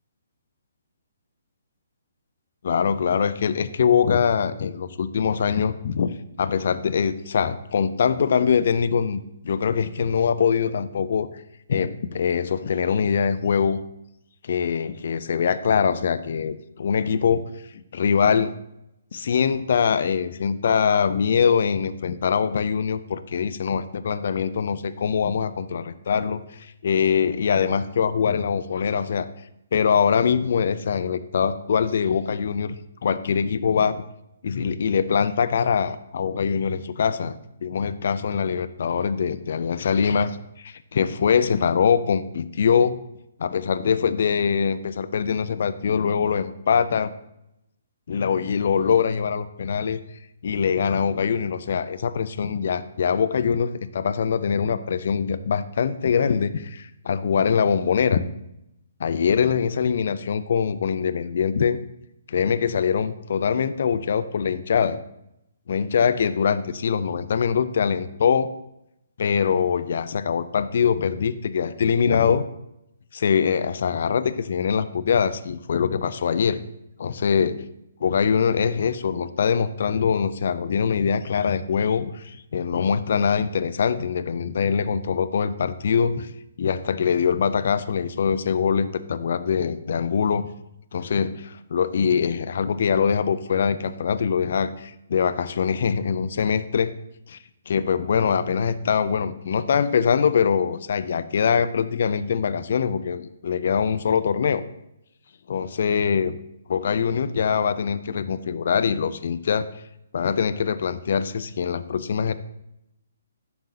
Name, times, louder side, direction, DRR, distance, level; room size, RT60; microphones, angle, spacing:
voice 1, 2.6-6.1 6.4-11.3 11.7-13.8 14.4-17.4 17.7-18.6 19.1-29.3 29.7-32.8 33.0-34.0 34.4-43.0 43.4-47.1 48.1-50.0 50.4-58.2 59.0-61.8 62.3-65.0 65.7-68.5 69.2-72.5 73.1-76.6 77.0-77.7 78.0-86.3 86.6-90.5 90.9-96.9 97.3-97.4 97.7-104.6 105.5-106.4 106.7-109.7 110.1-112.3, left 6 dB, 50° left, 13 dB, 0.5 m, -23 dB
11.0 x 5.5 x 2.8 m, 0.84 s
figure-of-eight pair, 130°, 0 cm